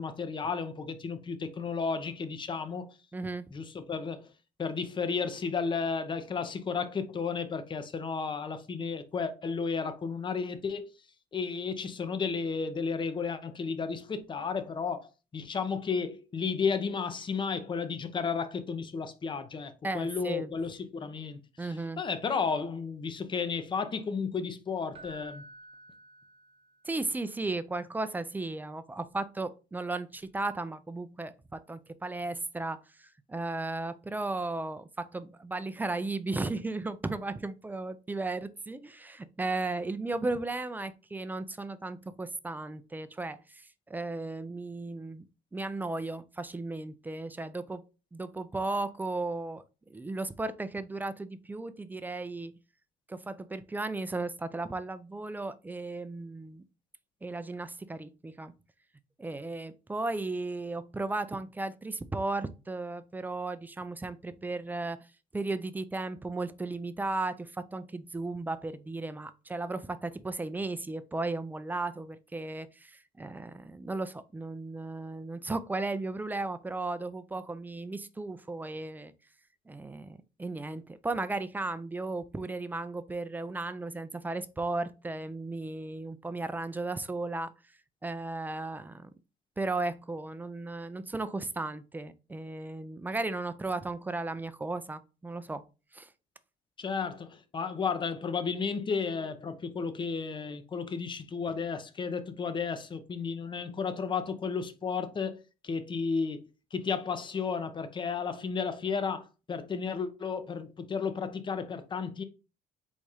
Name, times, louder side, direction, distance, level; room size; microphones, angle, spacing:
voice 1, 0.0-2.9 3.5-4.3 4.6-10.9 11.3-25.4 96.8-105.4 105.6-106.4 106.7-112.2, left 5 dB, 30° left, 0.6 m, -33 dB
voice 2, 3.1-3.5 19.8-20.5 21.6-22.0 26.8-47.8 48.1-52.5 53.1-56.6 57.2-58.6 59.2-65.1 65.3-79.1 79.7-87.5 88.0-89.1 89.6-95.6 95.9-96.1, right 2 dB, 10° right, 0.3 m, -35 dB
Keyboard (musical), 24.9-26.9 30.2-30.3, right 2 dB, 35° right, 0.9 m, -51 dB
4.1 x 2.4 x 4.7 m
cardioid pair, 110°, 17 cm